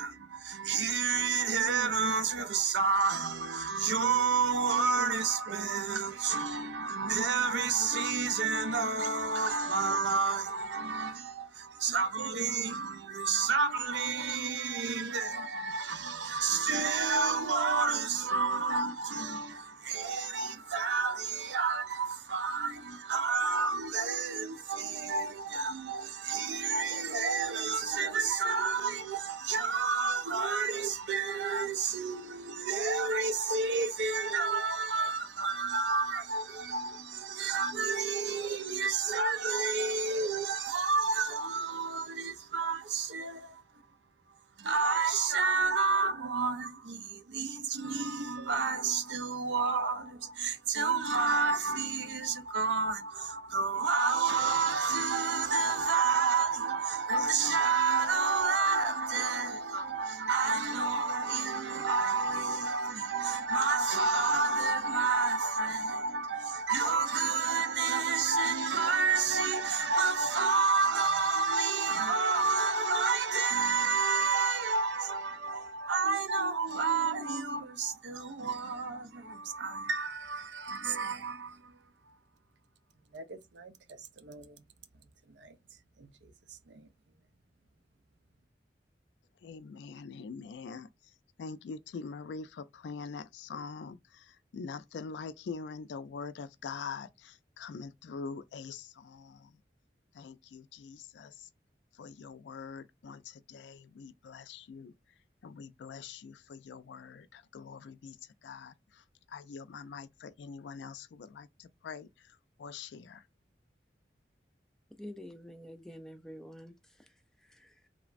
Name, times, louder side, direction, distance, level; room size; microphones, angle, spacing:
voice 1, 0.0-43.6 44.6-81.7 83.1-84.6 85.4-85.5 86.0-86.1 86.7-86.9, right 4 dB, 90° right, 0.5 m, -30 dB
voice 2, 89.4-90.9 91.4-99.5 100.1-101.5 102.0-104.9 105.4-108.2 108.4-109.0 109.3-112.1 112.6-113.2, left 5 dB, 85° left, 0.3 m, -44 dB
voice 3, 115.0-116.7 117.5-117.7, equal, 5° left, 0.3 m, -47 dB
3.2 x 2.0 x 2.4 m
head